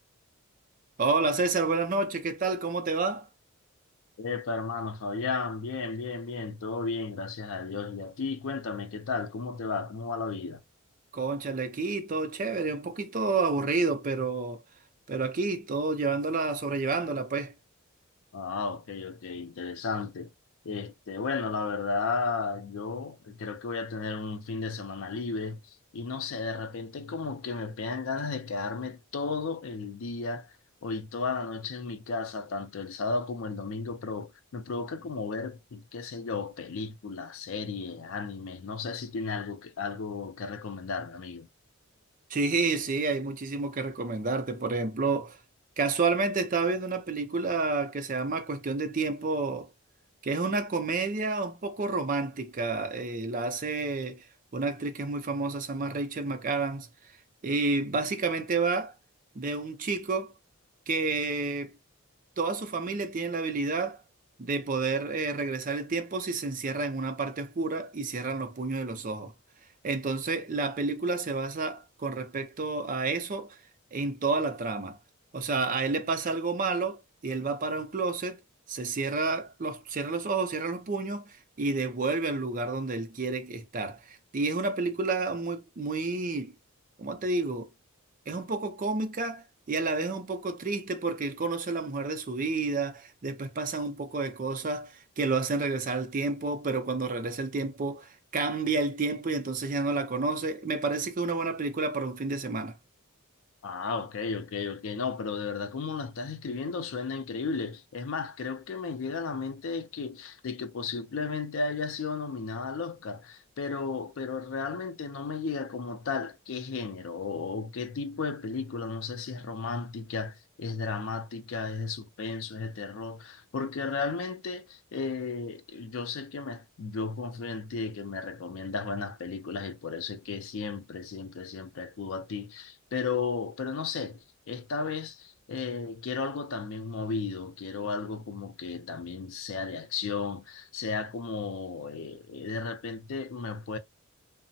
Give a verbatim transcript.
Hola César, buenas noches, ¿qué tal? ¿Cómo te va? Epa, hermano Fabián, bien, bien, bien, todo bien, gracias a Dios. Y a ti, cuéntame, ¿qué tal? ¿Cómo te va? ¿Cómo va la vida? Cónchale, aquí todo chévere, un poquito aburrido, pero, pero aquí todo llevándola, sobrellevándola, pues. Ah, ok, ok, interesante. Este, bueno, la verdad, yo creo que voy a tener un fin de semana libre y no sé, de repente como que me pegan ganas de quedarme todo el día o y toda la noche en mi casa, tanto el sábado como el domingo, pero me provoca como ver, qué sé yo, películas, series, animes, no sé si tiene algo que, algo que recomendarme, amigo. Sí, sí, hay muchísimo que recomendarte. Por ejemplo, casualmente estaba viendo una película que se llama Cuestión de Tiempo, que es una comedia un poco romántica. Eh, la hace una actriz que es muy famosa, se llama Rachel McAdams. Y básicamente va de un chico que toda su familia tiene la habilidad de poder eh, regresar el tiempo si se encierra en una parte oscura y cierran los puños de los ojos. Entonces, la película se basa con respecto a eso en toda la trama. O sea, a él le pasa algo malo y él va para un closet, se cierra los, cierra los ojos, cierra los puños y devuelve al lugar donde él quiere estar. Y es una película muy, muy, ¿cómo te digo? Es un poco cómica y a la vez un poco triste porque él conoce a la mujer de su vida, después pasan un poco de cosas que lo hacen regresar al tiempo, pero cuando regresa el tiempo cambia el tiempo y entonces ya no la conoce. Me parece que es una buena película para un fin de semana. Ah, ok, ok, ok. No, pero de verdad como la estás escribiendo suena increíble. Es más, creo que me llega a la mente de que, de que posiblemente haya sido nominada al Oscar, pero, pero realmente no me llega como tal qué género o, o qué tipo de película. No sé si es romántica, es dramática, es de suspenso, es de terror, porque realmente eh, yo sé que me, yo confío en ti de que me recomiendas buenas películas y por eso es que siempre, siempre, siempre acudo a ti. Pero, pero no sé, esta vez eh, quiero algo también movido, quiero algo como que también sea de acción, sea como eh, de repente me puede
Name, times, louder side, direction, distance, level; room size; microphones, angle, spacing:
voice 1, 1.0-3.3 11.1-14.6 15.1-17.5 42.3-45.4 45.8-49.7 50.2-54.3 54.5-56.9 57.4-58.9 59.3-60.3 60.9-61.7 62.4-64.0 64.4-69.3 69.8-73.6 73.9-75.0 75.3-78.4 78.7-86.5 87.0-87.7 88.3-102.8, right 3 dB, 35° right, 0.5 m, -30 dB
voice 2, 4.2-10.6 18.3-20.3 20.6-30.5 30.8-41.5 103.6-134.2 134.5-143.8, left 4 dB, 60° left, 0.4 m, -34 dB
3.1 x 2.0 x 2.6 m
head